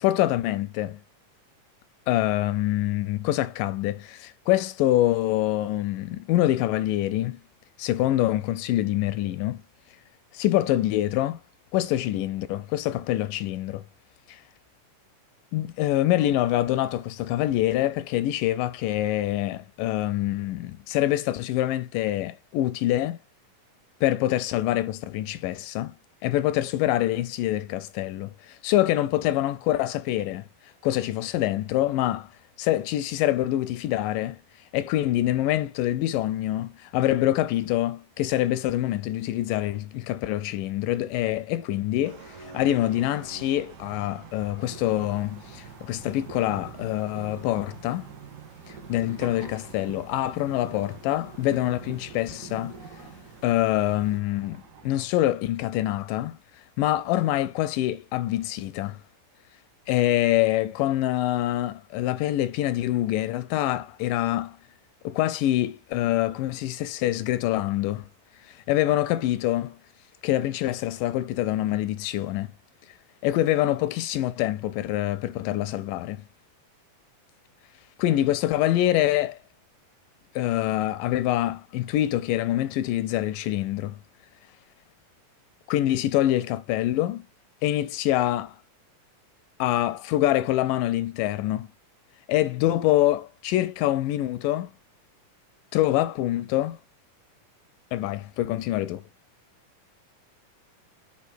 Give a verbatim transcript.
Fortunatamente, ehm, cosa accadde? Questo, mm, uno dei cavalieri, secondo un consiglio di Merlino, si portò dietro questo cilindro, questo cappello a cilindro. Eh, Merlino aveva donato a questo cavaliere perché diceva che ehm, sarebbe stato sicuramente utile per poter salvare questa principessa e per poter superare le insidie del castello. Solo che non potevano ancora sapere cosa ci fosse dentro, ma se- ci si sarebbero dovuti fidare e quindi nel momento del bisogno avrebbero capito che sarebbe stato il momento di utilizzare il, il cappello a cilindro ed- e, e quindi arrivano dinanzi a eh, questo- questa piccola eh, porta all'interno del castello. Aprono la porta, vedono la principessa ehm, non solo incatenata, ma ormai quasi avvizzita. E con eh, la pelle piena di rughe, in realtà era quasi eh, come se si stesse sgretolando. E avevano capito che la principessa era stata colpita da una maledizione e qui avevano pochissimo tempo per, per poterla salvare. Quindi questo cavaliere eh, aveva intuito che era il momento di utilizzare il cilindro. Quindi si toglie il cappello e inizia a frugare con la mano all'interno. E dopo circa un minuto trova appunto... E vai, puoi continuare tu.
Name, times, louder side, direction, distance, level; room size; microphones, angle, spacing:
voice 1, 0.0-1.0 2.1-7.4 7.8-9.6 10.3-11.4 11.7-13.8 14.3-14.4 15.5-23.2 24.0-25.9 26.2-30.5 30.8-32.3 32.6-34.4 34.7-42.2 42.5-48.1 48.9-52.8 53.4-56.3 56.8-59.0 59.9-64.6 65.0-68.1 68.5-69.8 70.2-72.5 73.2-76.2 78.0-79.4 80.4-84.0 85.7-87.2 87.6-88.6 89.6-91.7 92.3-94.7 95.7-96.8 97.9-99.0, left 14 dB, 80° left, 2.1 m, -25 dB
sound 1, 42.0-55.1, right 6 dB, 65° right, 2.0 m, -48 dB
sound 2, 44.7-54.2, right 4 dB, 40° right, 1.4 m, -45 dB
6.2 x 3.4 x 4.5 m
omnidirectional pair, 4.0 m